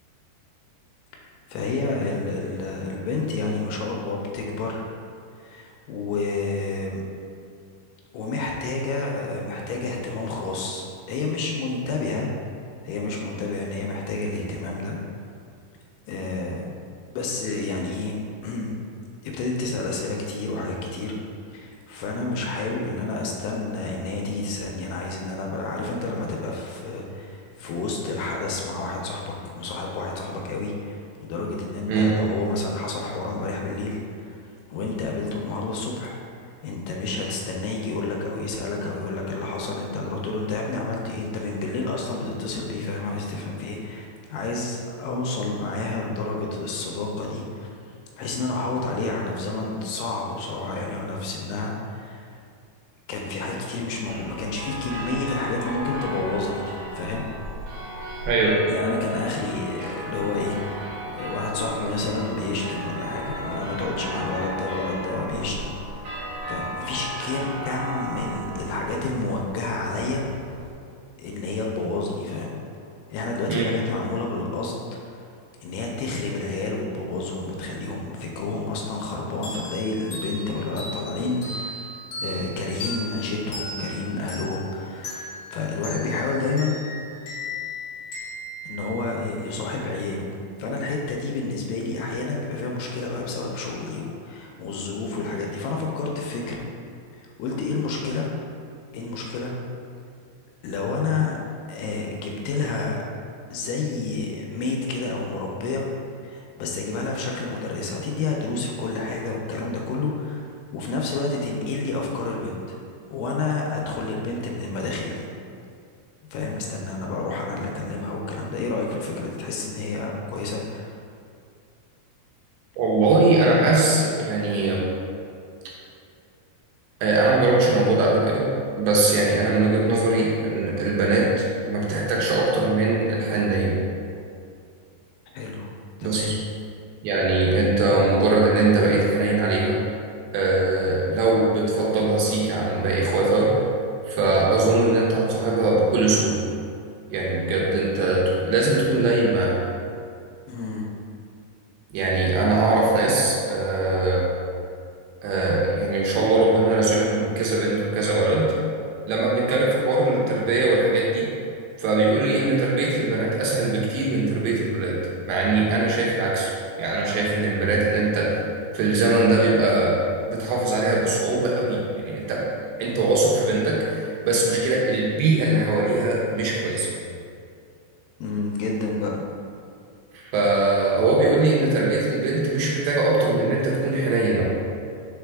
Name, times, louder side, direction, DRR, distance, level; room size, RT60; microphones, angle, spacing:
voice 1, 1.5-4.9 5.4-7.0 8.1-12.3 12.8-15.0 16.1-16.8 17.1-18.8 19.2-21.1 21.5-34.4 34.7-36.2 36.6-52.3 53.1-57.2 58.7-65.8 66.0-66.1 66.5-70.2 71.2-72.6 73.1-75.2 75.6-81.9 82.2-86.8 88.7-90.2 90.6-96.6 97.2-98.3 98.9-99.5 100.6-101.4 101.7-103.0 103.5-105.9 106.2-110.4 110.7-112.6 113.1-115.3 116.3-121.0 135.3-135.7 136.0-136.3 150.5-150.9 178.2-179.2, left 3 dB, 80° left, 0 dB, 2.5 m, -29 dB
sound 1, 54.0-70.7, equal, 70° right, 1.8 m, -35 dB
voice 2, 58.3-58.6 73.5-73.7 122.8-124.9 127.0-128.4 128.8-131.3 131.7-133.8 136.0-136.2 137.0-139.8 140.3-143.7 144.1-146.4 147.1-149.6 151.9-154.3 155.2-158.5 159.1-161.3 161.8-165.0 165.3-166.5 166.8-168.4 168.7-170.0 170.3-172.5 172.8-176.9 180.1-184.4, right 2 dB, 85° right, -3 dB, 3.2 m, -21 dB
sound 2, 79.4-89.7, left 1 dB, 65° left, 1.3 m, -37 dB
6.5 x 4.2 x 3.5 m, 2.4 s
omnidirectional pair, 4.9 m